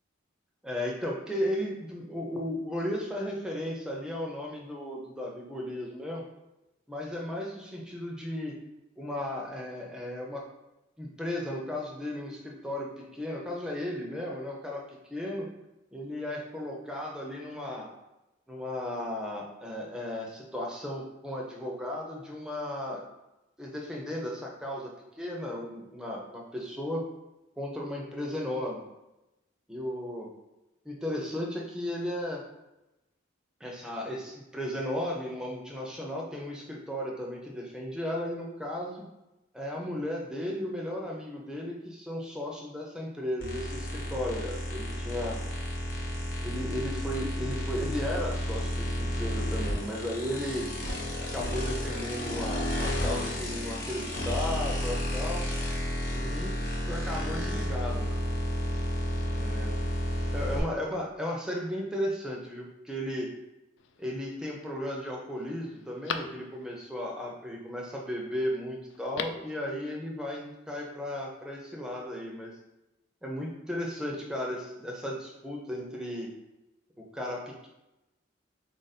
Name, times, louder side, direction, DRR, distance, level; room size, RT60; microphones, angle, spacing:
voice 1, 0.6-6.2 6.9-8.5 9.0-10.4 11.0-14.8 15.1-15.5 15.9-17.9 18.5-23.0 23.6-24.9 25.2-27.0 27.6-28.8 29.7-30.3 30.8-32.4 33.6-39.0 39.5-45.4 46.4-50.7 51.3-55.4 56.1-56.5 56.9-58.1 59.3-59.8 60.3-63.3 64.0-72.5 73.2-76.3 77.0-77.7, left 1 dB, 5° right, -2 dB, 0.6 m, -35 dB
sound 1, 43.4-60.6, equal, 50° left, 1.0 m, -32 dB
Telephone, 63.8-64.4 64.9-65.0 65.4-66.9 68.9-69.5 69.8-69.9, left 6 dB, 65° left, 0.3 m, -39 dB
4.1 x 2.6 x 4.1 m, 0.97 s
head